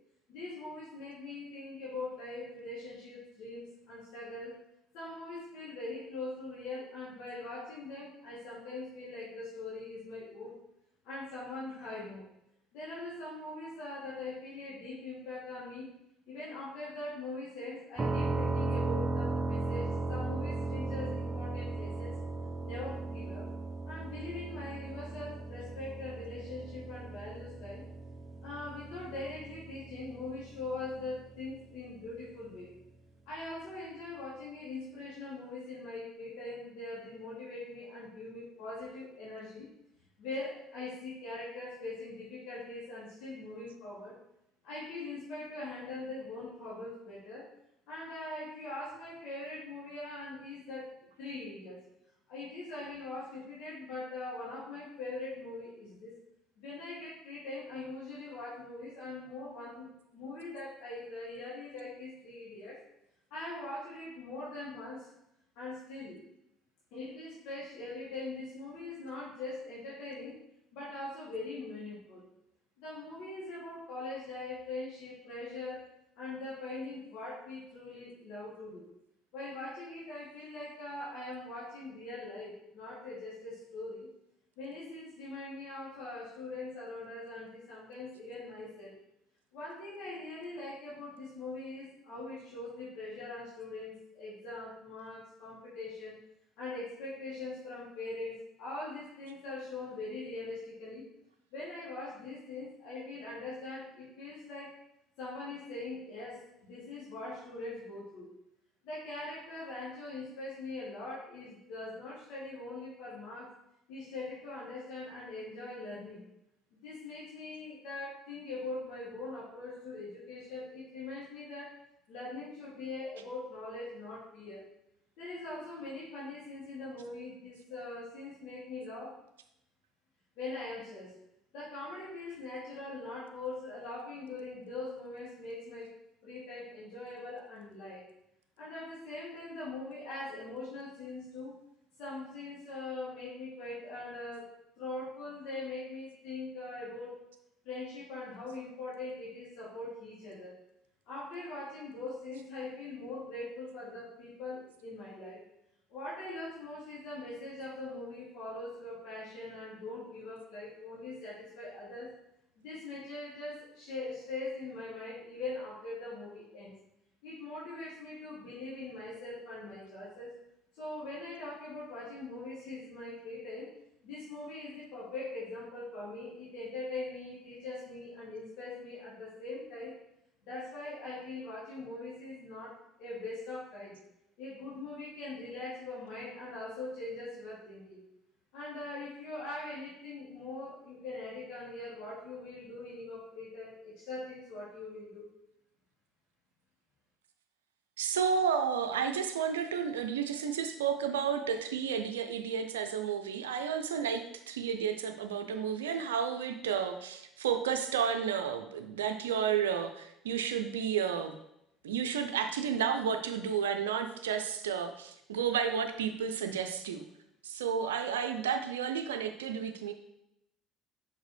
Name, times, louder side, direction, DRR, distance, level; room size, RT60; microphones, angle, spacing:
voice 1, 0.3-4.6 4.9-10.5 11.0-12.2 12.7-15.9 16.3-22.2 22.6-23.5 23.9-27.8 28.4-32.7 33.3-39.7 40.2-44.1 44.6-47.4 47.9-50.9 51.2-51.8 52.3-56.1 56.6-62.8 63.3-65.1 65.6-66.2 66.9-70.4 70.7-72.2 72.8-75.8 76.2-78.8 79.3-84.1 84.6-88.9 89.5-96.1 96.6-101.0 101.5-104.8 105.2-108.3 108.8-113.5 113.9-116.3 116.7-121.7 122.1-124.7 125.2-129.2 130.4-131.1 131.5-136.0 136.2-138.0 138.6-141.5 142.0-147.2 147.6-150.6 151.1-155.4 155.9-162.1 162.6-166.7 167.2-170.4 170.8-173.7 174.0-179.9 180.4-183.9 184.4-188.0 188.5-195.3, left 2 dB, 70° left, -8 dB, 2.6 m, -42 dB
sound 1, 18.0-31.7, right 2 dB, 25° right, 0.6 m, -36 dB
voice 2, 198.0-211.3 211.8-217.0 217.4-219.9, right 7 dB, 85° right, 8 dB, 0.5 m, -32 dB
6.4 x 5.3 x 3.2 m, 0.80 s
hypercardioid pair, 60°, 0 cm